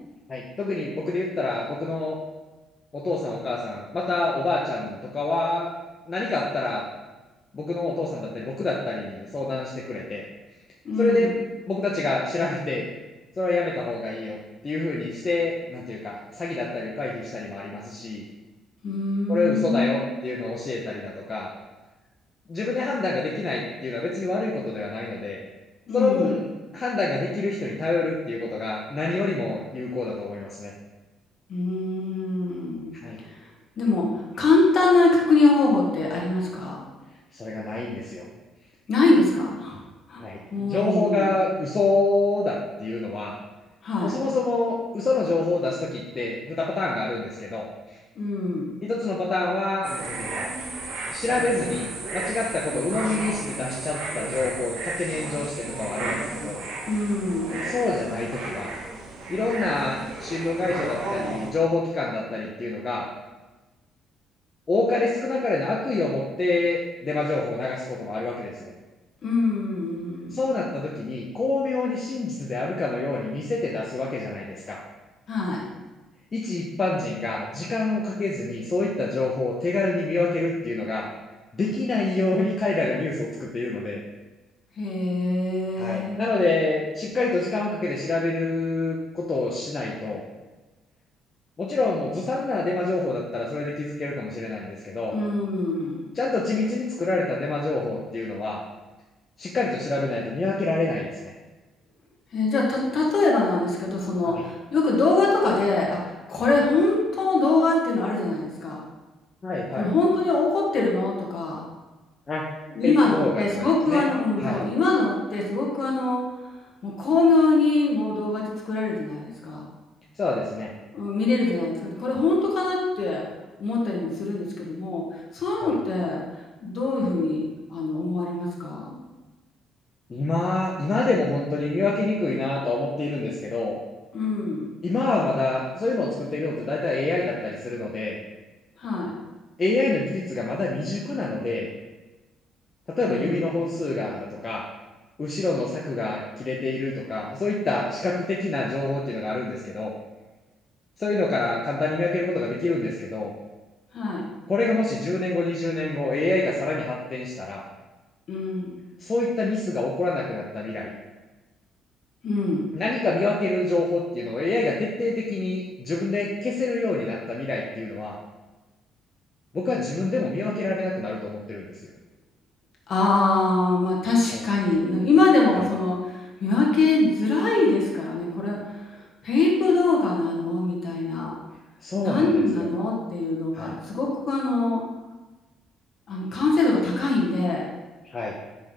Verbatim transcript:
はい、特に僕で言ったら、僕のお父さんお母さん、またおばあちゃんとかは、何かあったら僕のお父さんだったり僕だったりに相談してくれて、それで僕たちが調べて、それはやめた方がいいよっていう風にして、なんていうか詐欺だったり回避したりもありますし、これ嘘だよっていうのを教えたりだとか、自分で判断ができないっていうのは別に悪いことではないので、その分判断ができる人に頼るっていうことが何よりも有効だと思いますね。うーん。はい。でも簡単な確認方法ってありますか？それがないんですよ。ないんですか？はい。情報が嘘だっていうのは、もうはい。そもそも嘘の情報を出すときってにパターンがあるんですけど、うん。一つのパターンは調べずに間違ったことを鵜呑みにして出しちゃった情報を勝手に炎上してとかはあるんですけど、うん。そうじゃないときはいろんな新聞会社だったり情報機関だったりっていうのが多かれ少なかれの悪意を持ってデマ情報を流すこともあるわけですよ。うん。そうなった時に巧妙に真実であるかのように見せて出すわけじゃないですか。は一一般人が時間をかけずにそういった情報を手軽に見分けるっていうのができないように海外がニュースを作っているので、い。へはい、なえ。のでしっかりと時間をかけて調べることをしないと、もちろんもうずさんなデマ情報だったらそれで気づけるかもしれないんですけうど、ん。ちゃんと緻密に作られたデマ情報っていうのはしっかりと調べないと見分けられないですね。えじゃあ、た例えばなんですけど、その、はい。よく動画とかで、あ、これ本当の動画っていうのあるじゃないですか。はいはこれい。本当に怒ってるのとか、あ、フェイク今のって動画とかですすごくあの、ね。うん、そう、はい。今のってすごくあの、もう巧妙にもう動画で作られるじゃないですか。そうですね。うん、見れるじゃないですか。これ本当かなって思ったりもするんですけども、そういうのってどういうふうにあの思われますか？今、今でも本当に見分けにくいなとは思っているんですけど、うん。今はまだそういうのを作っているのって大体 エーアイ だったりするので、は エーアイ の技術がまだ未熟なので、例えばい。う指のん。本数があるとか、後ろの柵が切れているとか、そういった視覚的な情報っていうのがあるんですけど、そういうのから簡単に見分けることができるんですけど、はこれがもしじゅうねんご、にじゅうねんご、エーアイ がさらに発展したら、い。うん。そういったミスが起こらなくなった未来、うん。何か見分ける情報っていうのを エーアイ が徹底的に自分で消せるようになった未来っていうのは、僕は自分でも見分けられなくなると思ってるんですよ。ああ、まあ確かに。今でもその見分けづらいですからね。これフェイク動画なのみたいな、そうなんで何なすよ。のっていうのがはい。すごくあの、あの完成度が高いんで、はい。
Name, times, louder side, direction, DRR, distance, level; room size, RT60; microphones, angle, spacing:
voice 1, 0.3-2.2 2.9-5.7 6.1-6.9 7.5-10.2 11.0-11.3 11.7-12.8 13.4-14.4 14.6-18.2 19.3-21.5 22.5-25.4 25.9-26.4 26.7-30.7 33.0-33.2 37.3-38.2 40.2-43.4 44.0-47.7 48.8-50.5 51.1-56.6 57.6-58.7 59.3-63.1 64.7-68.7 70.3-74.8 76.3-81.1 81.5-84.0 85.8-90.2 91.6-95.2 96.1-98.6 99.4-101.3 104.2-104.4 109.4-109.9 112.3-112.5 112.8-114.1 114.4-114.6 120.1-120.7 125.6-125.8 130.1-133.8 134.8-138.2 139.6-141.7 142.9-144.6 145.2-149.9 151.0-153.3 154.5-157.6 159.0-160.9 162.7-168.2 169.5-171.7 174.3-174.4 175.5-175.6 181.8-182.7 183.5-183.8 188.0-188.4, left 3 dB, 25° left, -4 dB, 0.6 m, -27 dB
voice 2, 10.8-11.3 18.8-20.2 25.9-26.3 31.5-32.9 33.8-36.8 38.9-39.8 40.1-40.2 40.5-41.3 43.8-44.1 48.1-48.7 56.9-57.6 69.2-70.4 75.3-75.6 84.8-86.3 95.1-96.0 102.3-108.8 109.8-111.6 112.7-116.2 116.8-119.6 120.9-123.2 123.6-126.2 126.6-128.9 134.1-134.7 138.8-139.1 143.0-143.4 153.9-154.2 158.3-158.7 162.2-162.7 172.9-178.9 179.2-181.3 181.9-184.8 186.1-187.6, left 3 dB, 40° left, -3 dB, 1.4 m, -23 dB
sound 1, 49.8-61.5, right 2 dB, 85° right, 1.1 m, -33 dB
5.3 x 3.4 x 5.4 m, 1.2 s
cardioid pair, 165°, 0 cm